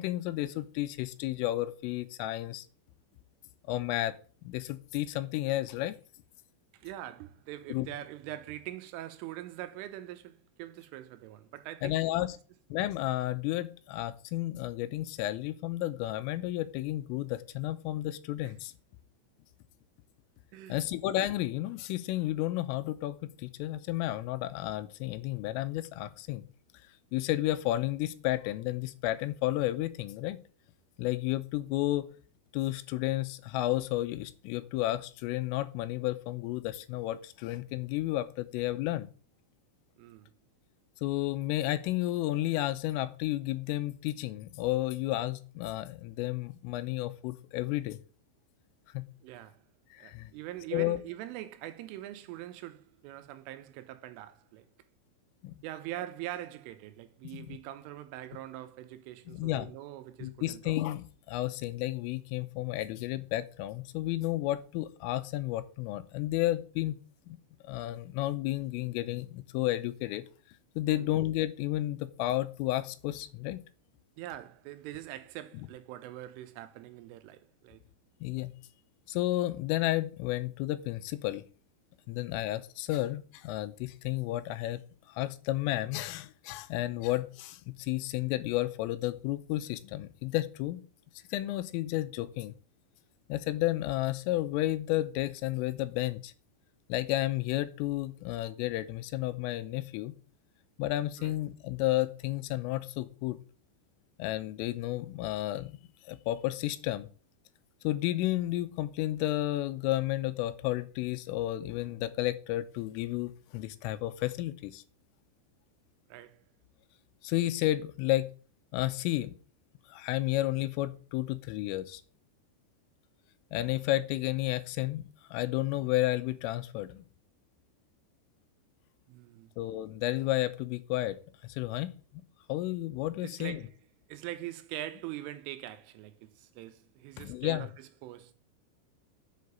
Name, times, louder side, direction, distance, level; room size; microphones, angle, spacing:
voice 1, 0.0-2.7 3.7-4.2 4.4-6.0 7.7-7.9 11.8-12.4 12.7-18.7 20.7-26.4 27.1-30.4 31.0-32.1 32.5-39.1 41.0-48.0 48.9-49.1 49.9-50.3 50.7-51.0 55.4-55.5 57.2-57.6 59.3-59.7 60.2-67.0 67.3-67.4 67.6-70.3 70.8-73.6 78.2-78.5 79.1-81.4 82.1-84.8 85.1-90.8 91.3-92.5 93.3-96.3 96.9-100.2 100.8-103.4 104.2-105.8 106.1-107.1 107.8-114.8 117.2-118.3 118.7-119.3 119.9-122.0 123.5-127.1 129.6-131.2 131.4-132.2 132.5-133.6 137.2-137.7, left 16 dB, 90° left, 3.4 m, -32 dB
voice 2, 6.7-12.0 18.4-18.5 20.5-20.8 40.0-40.3 49.2-49.6 50.0-54.7 55.6-60.8 70.9-71.1 74.2-77.8 101.2-101.4 116.1-116.4 129.1-129.5 133.2-133.7 134.1-138.3, right 14 dB, 85° right, 3.4 m, -43 dB
7.8 x 6.6 x 8.2 m
omnidirectional pair, 5.8 m